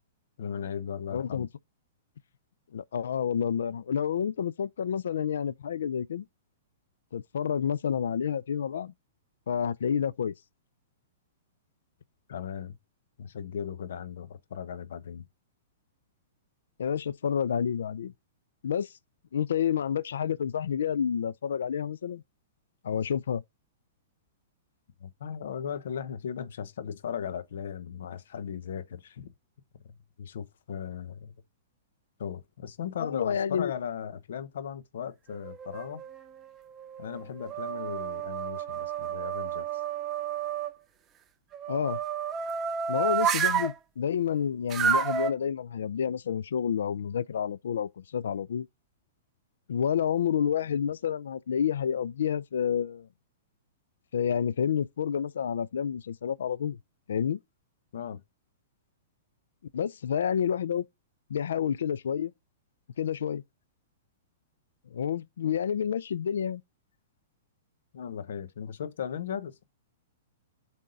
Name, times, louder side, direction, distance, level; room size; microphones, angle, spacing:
voice 1, 0.4-1.5 12.3-12.7 13.2-15.2 25.0-29.3 29.8-31.4 32.2-36.0 37.0-39.7 57.9-58.2 67.9-69.6, left 8 dB, 70° left, 0.9 m, -37 dB
voice 2, 1.1-1.5 2.7-6.3 7.1-8.9 9.5-10.3 16.8-18.1 18.6-18.9 19.3-22.2 22.8-23.4 33.0-33.7 41.7-42.0 42.9-48.7 49.7-53.1 54.1-56.8 57.1-57.4 59.7-60.8 61.3-62.3 63.0-63.4 64.9-66.6, left 8 dB, 85° left, 0.3 m, -29 dB
sound 1, 35.3-36.2 36.8-40.7 41.5-43.7 44.7-45.3, right 7 dB, 15° right, 0.6 m, -30 dB
7.7 x 3.5 x 3.9 m
hypercardioid pair, 165°, 0 cm